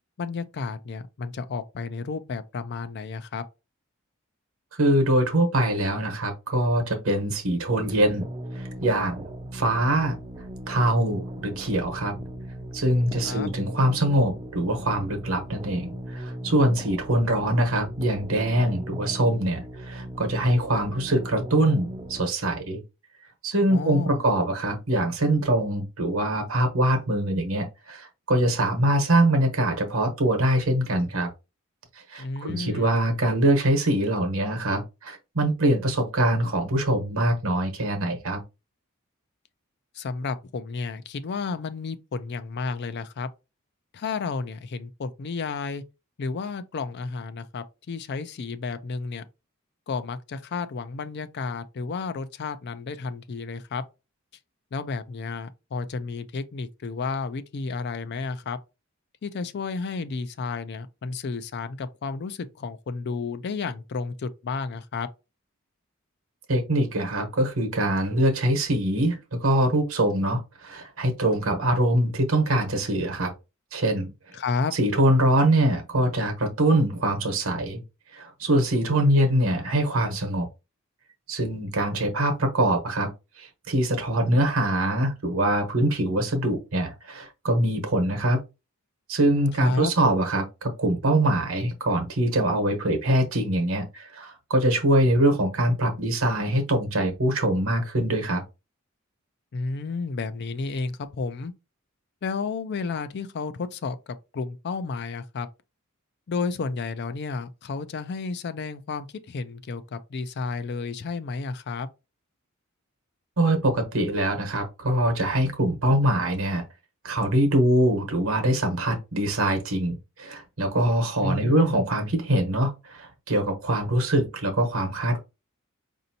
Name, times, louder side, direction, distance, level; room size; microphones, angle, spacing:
voice 1, 0.2-3.4 13.2-13.5 23.7-24.2 32.2-33.0 39.9-43.3 43.9-45.8 46.2-49.2 49.9-53.8 54.7-58.6 59.2-65.1 74.3-74.7 79.0-79.5 89.6-89.9 99.5-101.5 102.2-105.5 106.3-111.9 121.2-121.8, left 4 dB, 50° left, 0.4 m, -32 dB
voice 2, 4.8-8.2 8.5-9.3 9.5-10.2 10.7-12.1 12.7-22.8 23.4-31.3 32.1-38.4 66.5-73.3 73.7-74.1 74.7-77.8 78.1-80.5 81.3-83.1 83.4-88.4 89.1-98.4 113.4-116.6 117.0-125.2, right 1 dB, 70° right, 1.1 m, -23 dB
sound 1, 7.8-22.2, right 1 dB, 25° right, 0.5 m, -38 dB
5.2 x 2.7 x 2.7 m
head